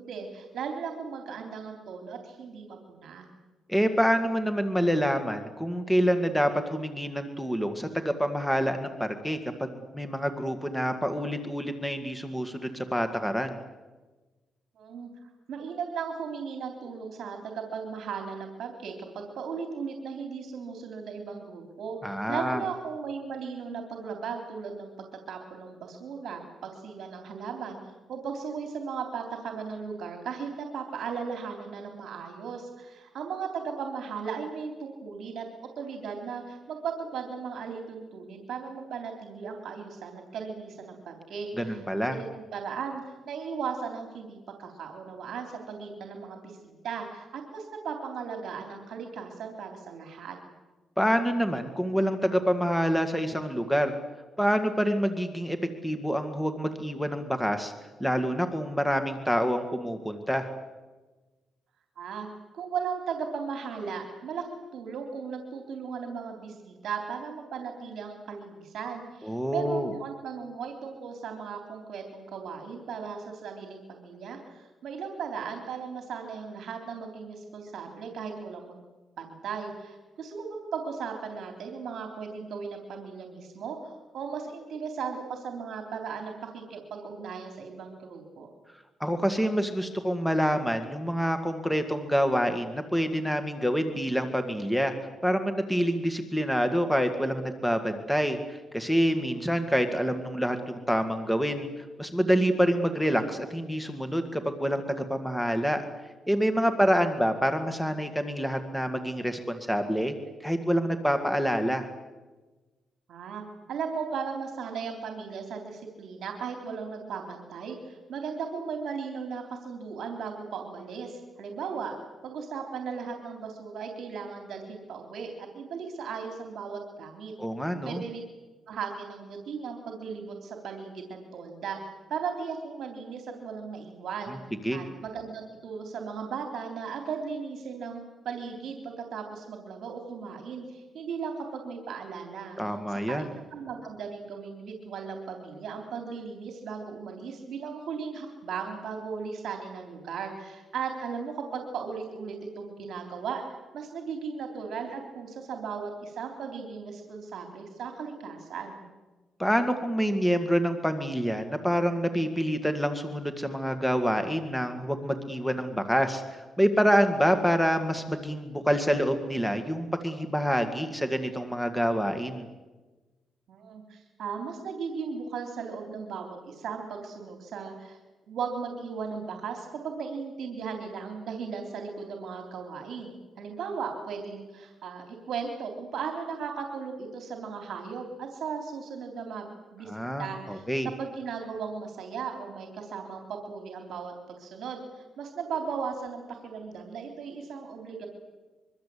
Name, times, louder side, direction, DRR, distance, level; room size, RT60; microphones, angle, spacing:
voice 1, 0.0-3.3 14.8-15.1 15.5-27.8 28.1-35.5 35.8-50.4 62.0-62.3 62.5-78.8 79.2-88.5 113.1-113.4 113.7-122.0 122.2-127.3 127.8-128.2 128.7-131.8 132.1-134.4 134.7-158.8 173.5-178.0 178.3-190.7 191.0-198.1, right 6 dB, 70° right, 3 dB, 3.5 m, -37 dB
voice 2, 3.7-13.6 22.0-22.6 41.6-42.2 51.0-54.0 54.4-55.6 55.8-57.7 58.0-60.5 69.2-69.9 89.0-94.9 95.2-105.8 106.3-110.1 110.4-111.9 127.4-128.0 134.6-134.8 142.6-143.3 159.4-172.5 189.9-190.9, equal, 5° left, 7 dB, 2.1 m, -27 dB
25.0 x 23.5 x 8.6 m, 1.2 s
cardioid pair, 120°, 0 cm